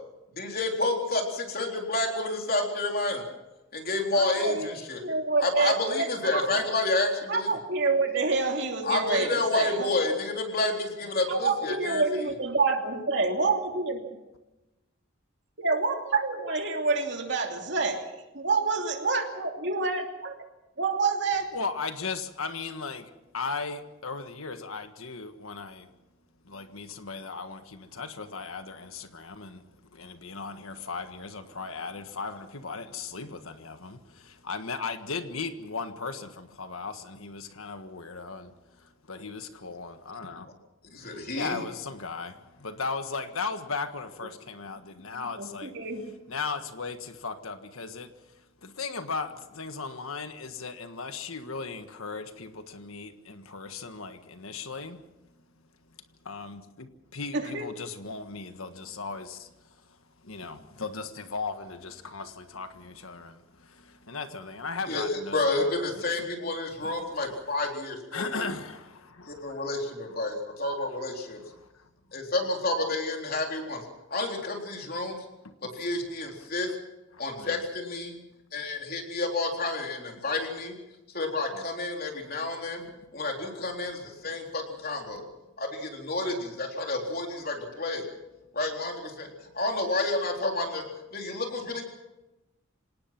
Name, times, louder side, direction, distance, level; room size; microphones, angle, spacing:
voice 1, 0.3-3.2 3.7-5.0 5.4-7.5 8.8-12.0 40.9-41.6 64.9-68.5 69.3-71.4 72.1-73.8 74.1-75.2 75.8-76.8 77.2-78.2 78.5-80.7 81.1-82.8 83.1-85.2 85.6-88.0 88.5-89.3 89.5-90.8 91.1-91.8, left 2 dB, 45° left, 3.9 m, -29 dB
voice 2, 4.1-4.7 5.0-6.7 7.3-10.1 11.3-14.0 15.6-18.1 18.3-20.3 20.8-21.6 45.4-46.0 57.3-57.7, right 3 dB, 55° right, 2.9 m, -28 dB
voice 3, 21.5-25.9 26.4-40.5 40.9-45.7 46.3-48.1 48.6-55.0 56.2-60.0 60.2-65.7 66.8-67.6 68.1-69.6 71.3-71.9 75.4-75.6 77.1-77.6 81.5-81.6, left 4 dB, 90° left, 1.6 m, -37 dB
26.5 x 18.5 x 6.0 m
head